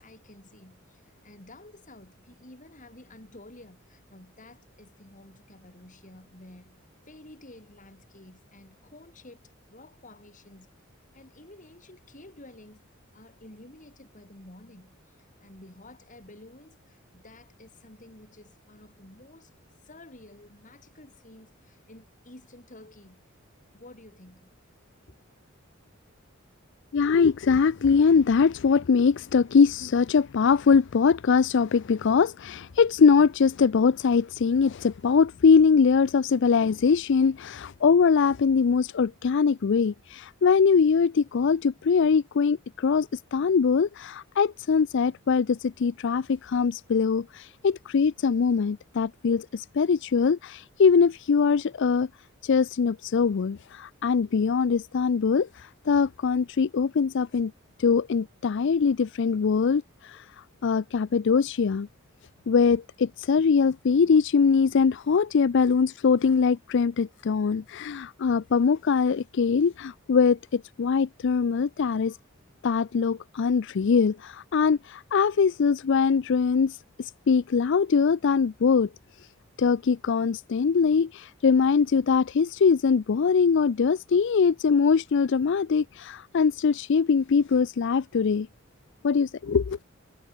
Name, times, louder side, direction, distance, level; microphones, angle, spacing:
voice 1, 0.0-10.7 11.1-12.8 13.1-19.5 19.8-23.2 23.7-24.6 25.1-25.2, left 1 dB, 40° left, 3.6 m, -51 dB
voice 2, 26.9-52.1 52.4-57.5 57.8-60.3 60.6-61.9 62.5-72.2 72.6-78.9 79.2-79.3 79.6-88.5 89.0-89.8, left 5 dB, 60° left, 0.4 m, -22 dB
head